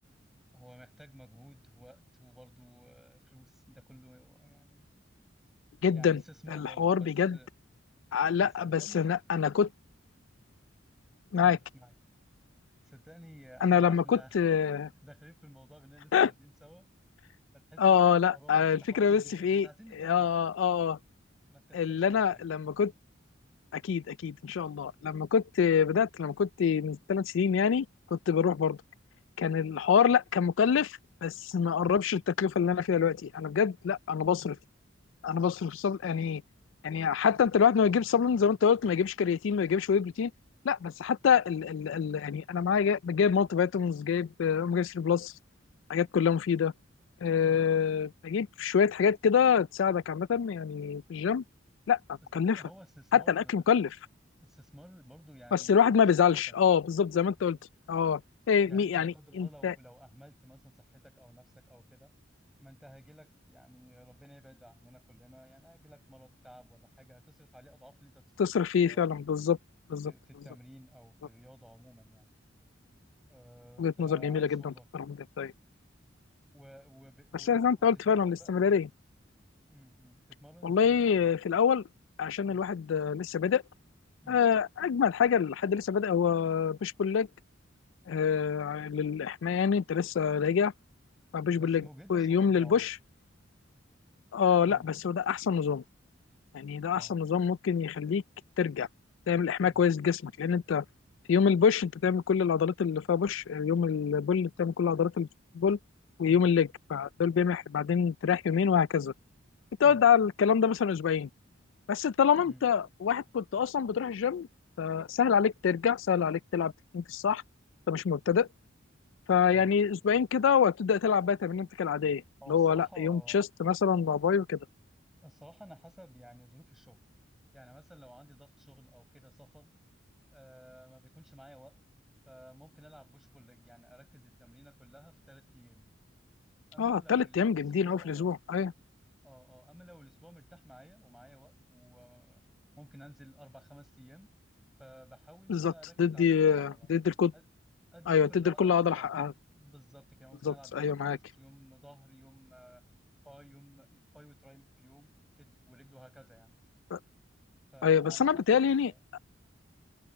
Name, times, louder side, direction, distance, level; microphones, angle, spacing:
voice 1, 0.5-5.0 5.9-7.5 8.4-9.2 11.4-11.9 12.9-14.4 15.0-16.9 17.5-18.0 18.3-20.4 21.5-22.4 28.5-28.6 35.3-35.6 47.4-47.7 52.3-53.7 54.4-56.6 58.6-62.1 62.6-68.5 68.8-69.1 70.0-72.4 73.3-74.9 76.5-78.9 79.7-81.3 82.4-82.6 84.2-84.4 91.6-92.8 94.7-95.1 97.0-97.2 99.6-99.8 106.2-106.5 109.8-110.0 112.4-112.6 119.5-119.7 122.4-123.4 125.2-127.0 127.5-129.7 130.3-131.8 132.2-135.9 136.7-138.3 139.2-142.4 142.8-144.3 144.8-146.9 147.3-147.4 147.9-149.3 149.5-152.8 153.2-156.5 157.7-159.0, equal, ahead, 6.5 m, -54 dB
voice 2, 5.8-6.2 6.5-7.4 8.1-9.7 11.3-11.6 13.6-14.9 16.1-16.3 17.8-19.7 20.0-21.0 21.7-22.9 23.7-27.9 28.1-28.8 29.4-34.6 35.2-36.4 36.8-40.3 40.6-45.3 45.9-46.7 47.2-51.4 51.9-52.6 53.1-53.9 55.5-57.6 57.9-58.2 58.5-59.7 68.4-69.6 69.9-70.1 73.8-75.5 77.5-78.9 80.6-81.8 82.2-83.6 84.3-87.3 88.1-90.7 91.3-91.8 92.1-92.9 94.3-95.8 96.5-98.2 98.6-98.9 99.3-100.8 101.3-105.3 105.5-105.8 106.2-109.1 109.8-111.3 111.9-114.5 114.8-117.4 117.9-118.5 119.3-122.2 122.5-124.6 136.8-138.7 145.5-145.7 146.0-147.3 148.1-149.3 150.4-151.2 156.9-157.0 157.8-159.2, left 7 dB, 80° left, 0.4 m, -26 dB
head